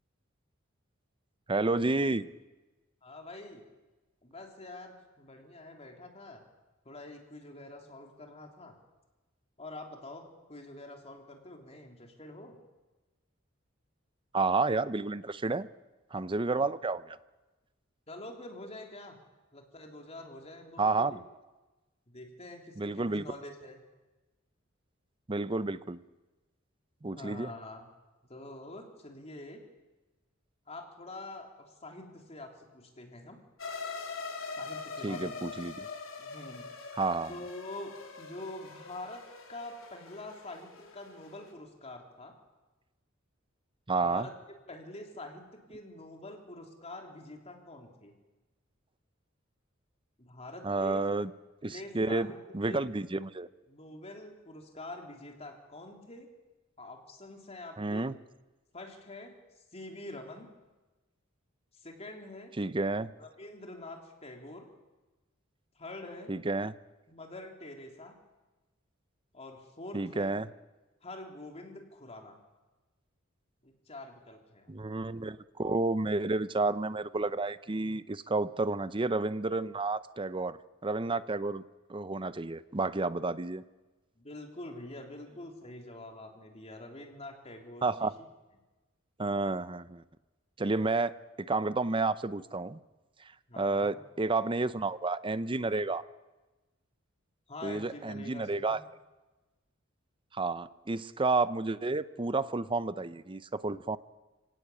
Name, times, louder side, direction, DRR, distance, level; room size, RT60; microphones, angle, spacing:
voice 1, 1.5-2.3 14.3-15.7 16.1-17.2 20.8-21.2 22.8-23.2 25.3-26.0 27.0-27.5 35.0-35.9 37.0-37.3 43.9-44.3 50.6-51.3 51.6-53.5 57.8-58.2 62.6-63.1 66.3-66.7 69.9-70.5 74.7-80.6 80.8-81.6 81.9-83.6 87.8-88.1 89.2-90.0 90.6-91.1 91.4-92.8 93.6-96.0 97.6-98.8 100.3-104.0, right 3 dB, 25° right, 15 dB, 0.7 m, -30 dB
voice 2, 3.0-3.6 4.2-6.4 6.8-8.7 9.6-12.6 18.1-19.2 19.5-21.2 22.1-23.8 27.0-27.9 28.3-29.6 30.7-33.4 34.5-35.4 36.2-36.6 37.3-39.2 39.5-42.3 44.0-44.3 44.7-48.1 50.2-51.0 51.6-52.4 52.6-52.9 53.7-56.3 56.8-58.1 58.7-59.3 59.7-60.5 61.8-62.5 63.2-64.7 65.7-66.3 67.1-68.1 69.3-70.4 71.0-72.4 73.6-75.0 84.2-88.2 93.5-93.9 97.5-98.9, left 2 dB, 30° left, 2 dB, 3.4 m, -46 dB
sound 1, 33.6-41.5, left 4 dB, 85° left, 3.4 m, -43 dB
25.0 x 17.5 x 8.6 m, 1.2 s
head